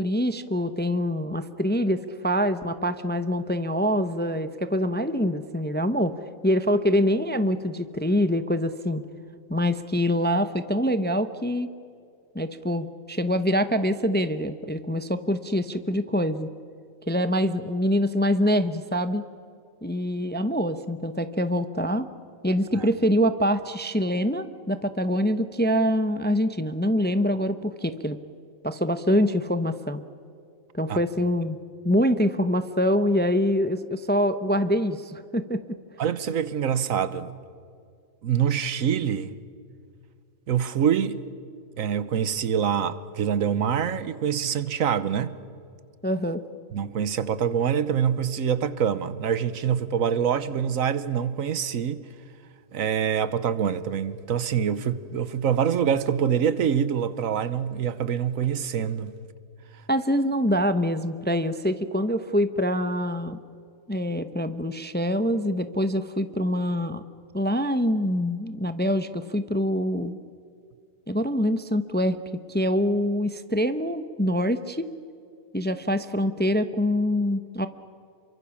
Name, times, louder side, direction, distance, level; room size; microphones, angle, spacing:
voice 1, 0.0-6.1 6.4-9.0 9.5-11.7 12.3-16.5 17.1-19.2 19.8-22.1 22.4-28.2 28.6-30.0 30.7-31.6 31.8-35.6 46.0-46.4 59.9-63.4 63.9-67.0 67.3-70.2 71.1-72.2 72.5-74.9 75.5-77.7, equal, 10° left, 0.6 m, -25 dB
voice 2, 36.0-37.3 38.2-39.3 40.5-41.2 41.8-45.3 46.7-52.0 52.7-59.1, right 8 dB, 75° right, 1.3 m, -25 dB
27.5 x 24.0 x 7.2 m
omnidirectional pair, 1.4 m